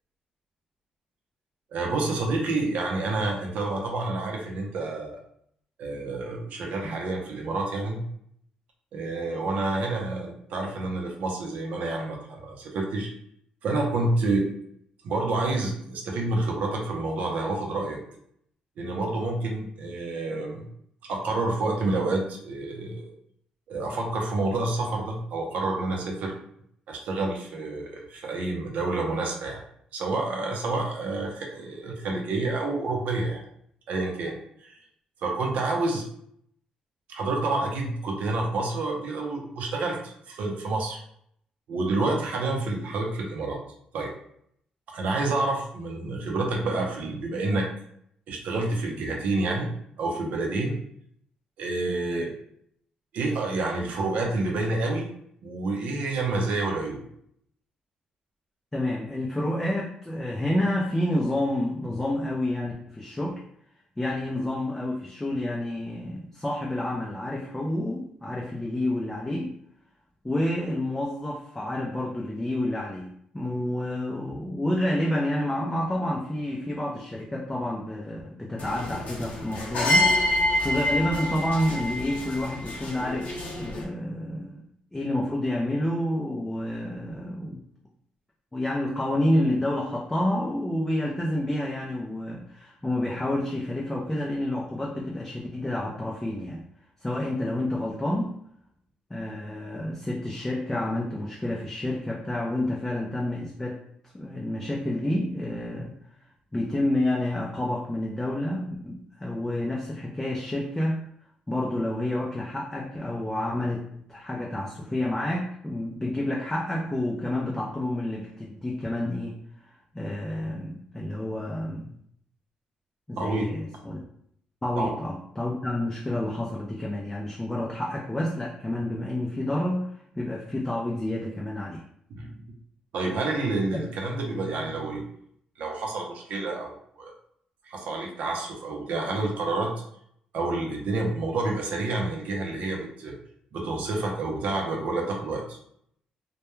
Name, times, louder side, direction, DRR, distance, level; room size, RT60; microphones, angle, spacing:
voice 1, 1.7-5.2 5.8-8.1 8.9-13.1 13.6-14.5 15.0-18.0 18.8-20.7 21.1-23.0 23.7-26.3 26.9-29.6 29.9-33.4 33.9-34.3 34.6-34.8 35.2-36.0 37.1-41.0 41.7-43.6 43.9-44.1 44.9-47.7 48.3-49.7 50.0-50.8 51.6-52.3 53.1-55.1 55.4-57.0 123.2-123.5 124.8-124.9 132.1-132.3 132.9-135.0 135.6-137.1 137.6-139.7 140.3-143.1 143.5-145.6, right 2 dB, 75° right, 0 dB, 0.6 m, -28 dB
voice 2, 58.7-63.4 64.0-69.6 70.2-84.7 84.9-87.6 88.5-96.6 97.0-98.3 99.1-103.8 104.1-105.9 106.5-111.0 111.5-113.8 114.1-119.4 119.9-121.9 123.1-124.0 124.6-131.8 133.7-133.9, left 1 dB, 10° left, -3 dB, 0.4 m, -29 dB
sound 1, 78.6-83.8, left 1 dB, 65° left, 0.6 m, -27 dB
2.2 x 2.1 x 3.0 m, 0.69 s
cardioid pair, 110°, 3 cm